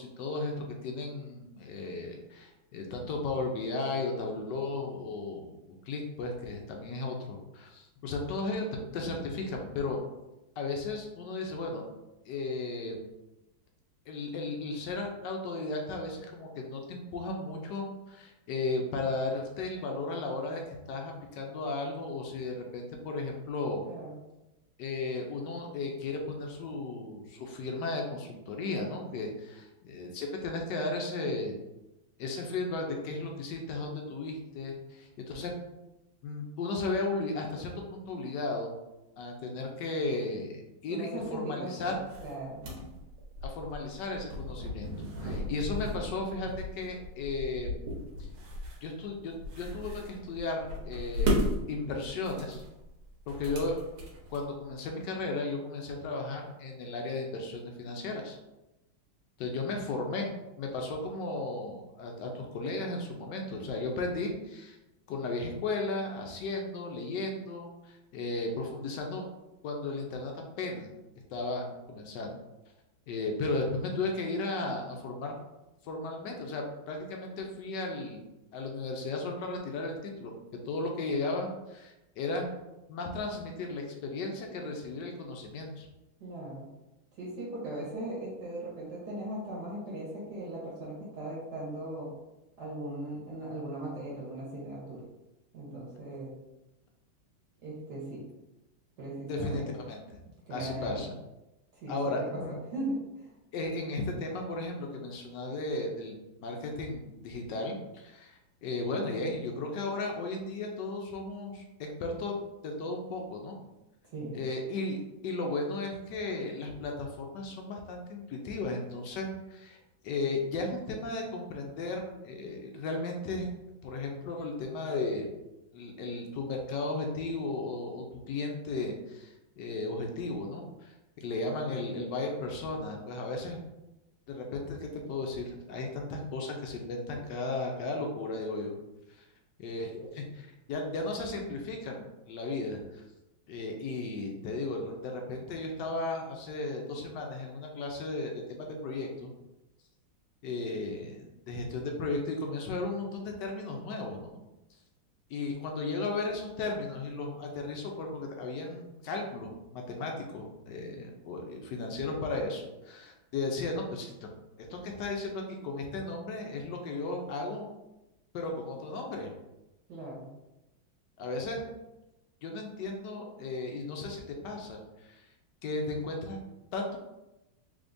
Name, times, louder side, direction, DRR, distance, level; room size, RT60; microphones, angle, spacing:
voice 1, 0.0-5.6 5.9-8.7 8.9-10.0 10.6-11.8 12.3-13.1 14.1-23.8 24.8-31.6 32.2-35.5 36.2-38.7 39.2-42.0 43.4-44.9 45.2-47.7 48.8-51.4 51.7-52.6 53.3-53.8 54.3-58.4 59.4-64.8 65.1-69.2 69.6-70.9 71.3-72.4 73.1-75.4 75.8-78.2 78.5-80.3 80.7-82.5 82.9-85.9 99.3-100.0 100.5-101.1 101.9-102.5 103.5-111.6 112.0-112.4 112.6-113.6 114.3-119.8 120.0-123.5 123.8-125.3 125.7-133.6 134.3-138.7 139.6-143.0 143.5-149.3 150.4-154.3 155.3-164.3 164.6-167.7 168.3-169.3 171.2-171.6 172.4-175.2 175.6-176.4 176.7-177.0, left 3 dB, 70° left, 2 dB, 1.1 m, -35 dB
voice 2, 23.8-24.2 40.9-42.6 86.2-86.7 87.2-92.1 92.6-95.0 95.5-96.4 97.6-98.2 99.0-99.7 100.5-101.0 101.7-103.3 114.1-114.4 169.9-170.3, right 1 dB, 60° right, -5 dB, 1.4 m, -38 dB
sound 1, 41.9-54.7, equal, 80° right, 1.7 m, -35 dB
3.6 x 3.4 x 2.5 m, 0.98 s
omnidirectional pair, 2.2 m